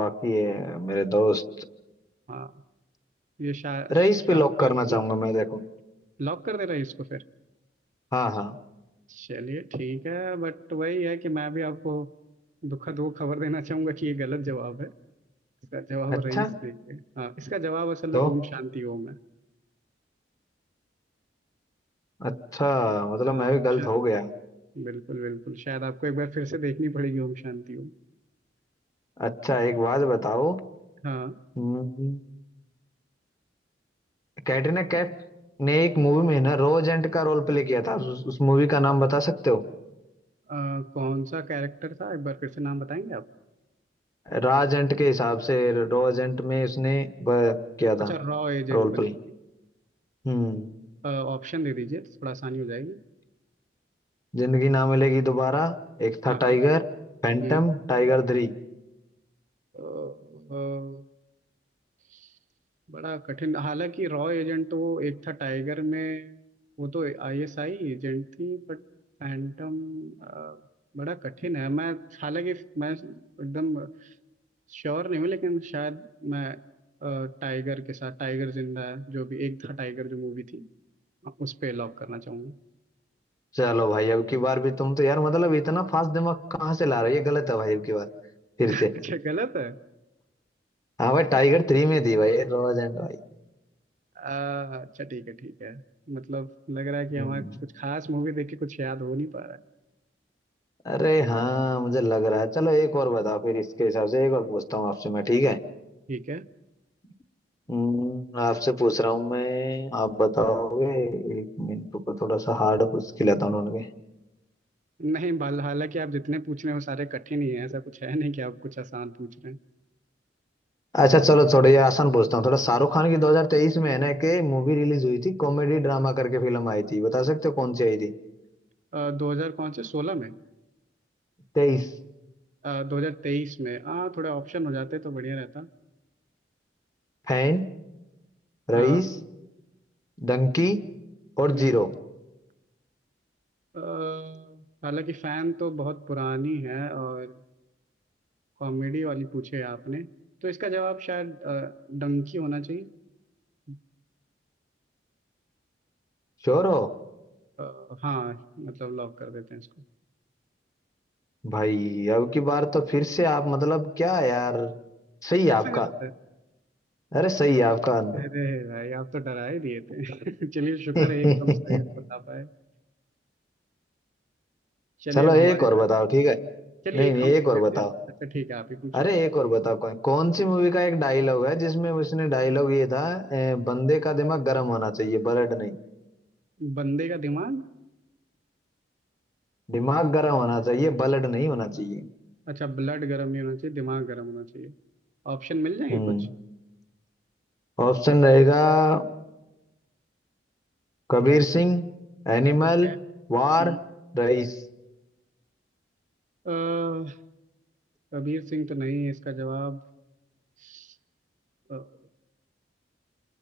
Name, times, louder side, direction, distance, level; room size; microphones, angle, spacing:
voice 1, 0.0-1.4 3.9-5.6 8.1-8.6 16.3-16.5 18.1-18.3 22.2-24.3 29.2-30.6 31.6-32.2 34.5-35.2 35.6-39.6 44.3-48.1 48.7-49.1 50.2-50.7 54.3-56.9 57.2-58.5 83.5-88.1 88.6-88.9 91.0-93.2 97.2-97.5 100.8-105.6 107.7-113.9 120.9-128.1 131.5-131.9 137.3-137.6 138.7-139.1 140.2-140.8 141.4-141.9 156.4-156.9 161.4-164.7 165.2-165.9 167.1-168.2 170.9-171.8 175.1-176.4 176.9-177.9 178.9-185.8 189.7-192.1 195.9-196.3 197.8-199.1 201.1-201.9 202.3-202.9 203.3-203.8 204.1-204.6, equal, 20° left, 1.1 m, -23 dB
voice 2, 3.4-4.0 4.3-5.0 6.2-7.2 9.1-12.1 12.6-14.9 15.7-19.2 23.2-23.9 24.7-27.9 31.0-31.4 40.5-43.2 48.0-49.1 51.0-53.0 56.3-56.6 57.4-57.6 59.7-61.0 62.1-62.2 62.9-66.4 66.8-68.8 69.2-70.6 70.9-74.1 74.7-76.6 77.0-80.6 81.2-82.6 88.7-89.8 94.2-97.5 97.7-99.6 106.1-106.5 115.0-119.6 128.9-130.4 132.6-135.7 138.7-139.1 141.5-141.7 143.7-147.4 148.6-150.1 150.4-152.9 153.7-153.8 157.6-159.7 165.5-166.1 168.1-171.8 172.1-172.5 175.0-175.8 176.8-177.4 177.7-177.9 178.2-179.2 186.6-187.6 192.5-194.7 195.2-196.1 202.6-203.0 203.6-203.8 206.4-207.2 208.1-209.8 210.6-210.9 211.7-211.9, right 2 dB, 45° right, 0.8 m, -31 dB
29.0 x 28.0 x 5.4 m
head